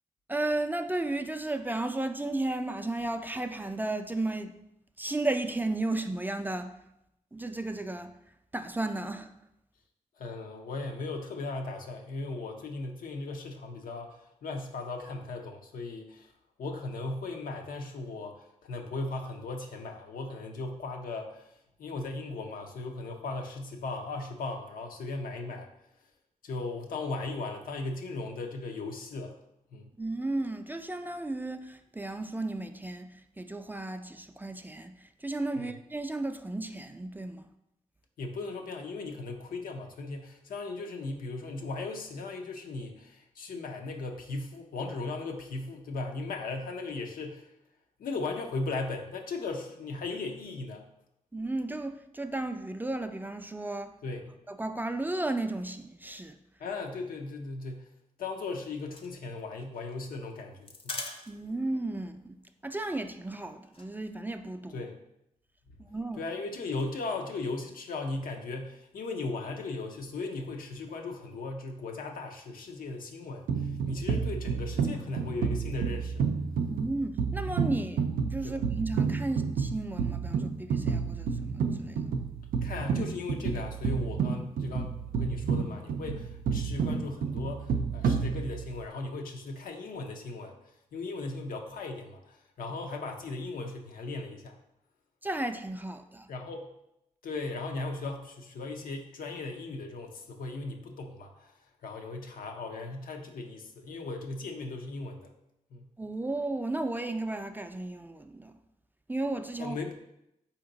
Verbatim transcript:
呃，那对于就是比方说今天马上要开盘的这么新的一天，你有什么样的这这个这个打算呢？嗯，我也没有特别大的打算，因为我最近的最近这个市场比较乱七八糟，看不太懂，所以我可能会买，但是我可能不会花很多钱买，我可能就花个，因为我在英国嘛，所以我可能花个十几磅、二十磅，然后随便买一买，就当玩一玩了，当一个金融的这个游戏了。嗯。嗯，就相当于，比方说你每天也就花几十块钱，就相当于嗯。变相的存钱，对吗？也不能说变相，因为你可能亏掉嘛，存钱相当于就是你，比如说你去玩游戏，相当于就是你去买那个皮肤，王者荣耀那个皮肤，对吧？你买了它那个也是那个完全回不来本，那这个你还有点意义呢。嗯，就就当娱乐了，比方说对。呃刮刮乐那种形式。啊，对对对对对，当做是一个充钱玩玩游戏的那种感觉。嗯，啊，这样也挺好的，就是反正也不多。对。对啊，哦，因为这个游这样这个游戏是让你感觉，因为你玩了这个游戏，所以你会持续关注很多就是国家大事、世界的新闻，你其实对整个世界可能会有一个新的认识。嗯，那么你就是对。平常看新闻吗？比方说 B B C 啊，或者什么之类的。看，就是因为这个啊，所以我刚就刚跟你说的嘛，你会持续关注很多呃世界各地的新闻，然后你会持续看英文的新闻，因为英文的新闻比较快一点嘛，然后还把自己的英文水平还练了一下。这还挺好的。然后对，然后你还会学到学学到一些专业的英语的这种词汇，因为你不懂嘛，然后你会查哦，原来是它这个意思，因为我的这个界面都是英文的。嗯。哦，那我也应该把它改成英文的，因为我之前哦，我没。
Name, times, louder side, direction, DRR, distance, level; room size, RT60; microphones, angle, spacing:
voice 1, 0.3-4.5 5.0-6.7 7.3-8.1 8.5-9.3 30.0-37.5 51.3-53.9 54.5-56.4 61.3-62.4 62.6-64.9 65.9-66.2 76.7-78.0 78.3-82.1 95.2-96.3 106.0-108.5 109.1-109.8, right 2 dB, 15° right, 8 dB, 0.3 m, -34 dB
voice 2, 10.2-16.3 16.6-25.7 26.4-29.4 29.7-29.9 35.6-35.7 38.2-47.5 48.0-50.9 54.0-54.3 56.6-57.9 58.2-61.0 64.7-65.0 66.2-76.3 78.4-78.6 82.6-94.6 96.3-96.7 97.2-105.3 105.7-105.9 109.6-109.9, left 3 dB, 85° left, 3 dB, 0.6 m, -37 dB
sound 1, 58.3-61.7 61.9-62.0 62.3-62.5 62.8-63.9, left 3 dB, 40° left, 0.6 m, -42 dB
sound 2, 73.5-88.9, right 5 dB, 90° right, 0.4 m, -30 dB
4.4 x 2.9 x 3.8 m, 0.83 s
cardioid pair, 55°, 14 cm